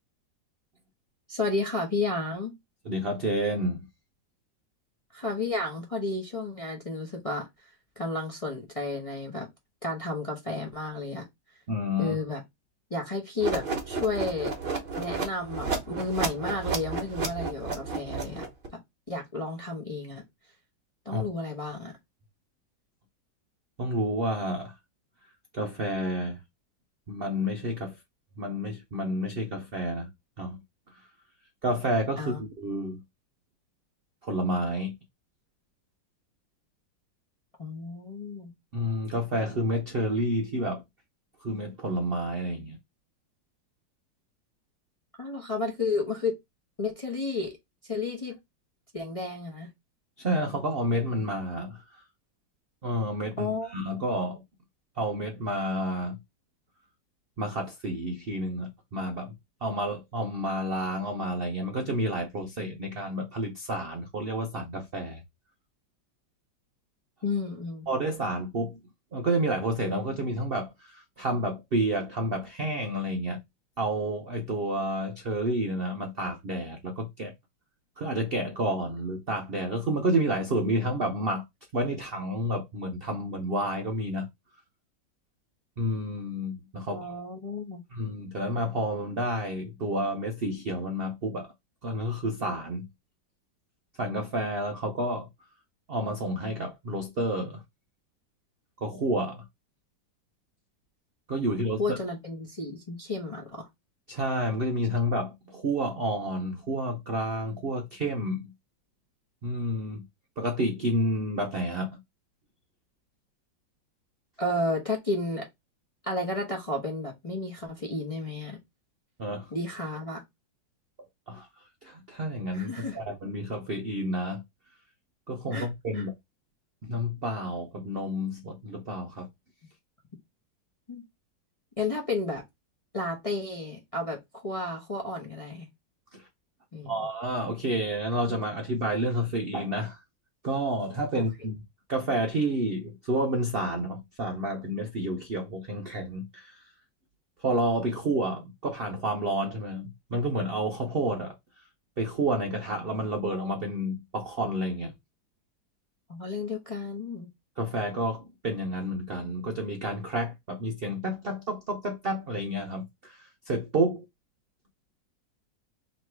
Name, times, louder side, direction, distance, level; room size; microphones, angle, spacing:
voice 1, 1.3-2.5 5.1-7.7 8.0-9.5 9.8-11.2 12.0-12.4 12.9-14.5 15.0-18.5 19.1-20.2 21.0-21.9 32.2-32.4 37.6-38.5 45.2-46.4 46.8-47.6 47.8-48.4 48.9-49.7 53.4-53.7 67.2-67.9 86.9-87.8 101.8-103.7 114.4-115.5 116.0-118.6 119.5-120.2 122.5-123.0 125.5-126.0 130.9-131.0 131.8-132.4 132.9-135.7 136.7-137.0 141.1-141.2 156.1-157.3, left 2 dB, 40° left, 0.5 m, -32 dB
voice 2, 2.8-3.8 11.7-12.2 21.1-21.2 23.8-24.7 25.5-26.4 27.1-27.9 28.4-30.1 30.4-30.6 31.6-33.0 34.2-34.9 38.7-40.8 41.4-42.8 50.2-51.8 52.8-54.4 55.0-56.2 57.4-59.3 59.6-65.2 67.9-68.8 69.1-73.4 73.8-77.3 78.0-81.4 81.7-84.3 85.8-87.1 87.9-91.5 91.8-92.8 94.0-95.3 95.9-97.6 98.8-99.4 101.3-102.0 104.1-108.4 109.4-110.0 110.4-112.0 119.2-119.5 121.3-121.5 121.8-124.4 125.3-126.1 126.8-129.3 136.1-136.2 136.8-140.0 140.4-141.6 141.9-146.6 147.4-151.3 152.0-154.9 157.6-164.0, right 1 dB, 85° right, 0.5 m, -30 dB
sound 1, 13.4-18.7, right 4 dB, 40° right, 0.8 m, -32 dB
3.1 x 3.0 x 4.4 m
omnidirectional pair, 2.0 m